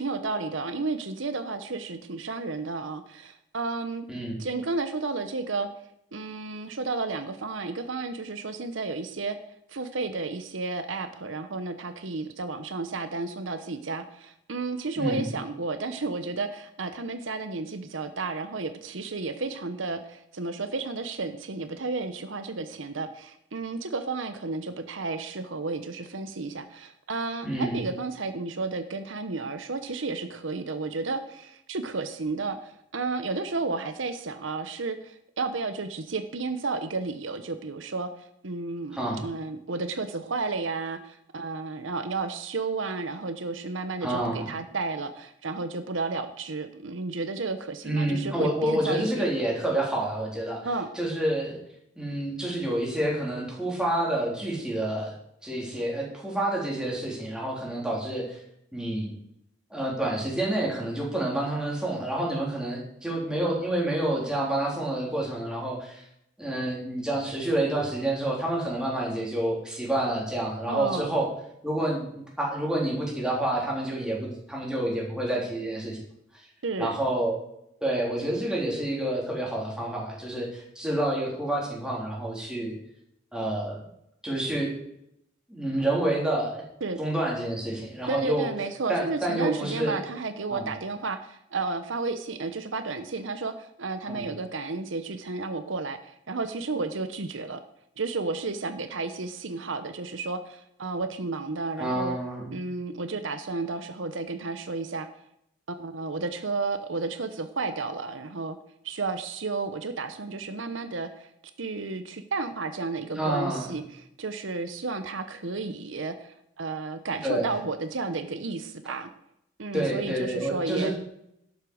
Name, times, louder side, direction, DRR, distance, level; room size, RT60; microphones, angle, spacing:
voice 1, 0.0-4.1 4.4-5.7 6.1-9.4 9.7-49.3 50.6-50.9 70.7-71.1 76.6-77.0 86.8-87.0 88.1-97.6 98.0-102.2 102.5-105.1 105.7-108.6 108.8-111.3 111.6-119.1 119.6-120.9, right 3 dB, 75° right, 9 dB, 0.9 m, -32 dB
voice 2, 27.4-27.9 38.9-39.3 44.0-44.6 47.8-50.6 51.0-51.6 52.0-55.1 55.4-58.4 58.7-59.1 59.7-66.0 66.4-71.3 71.6-76.0 76.3-76.5 76.8-77.4 77.8-82.7 83.3-83.8 84.2-84.7 85.5-86.6 87.0-88.5 88.9-90.0 90.5-90.7 94.1-94.3 101.8-102.6 113.1-113.7 117.2-117.5 119.7-120.9, right 1 dB, 5° right, -3 dB, 3.7 m, -28 dB
12.0 x 8.1 x 6.4 m, 0.76 s
head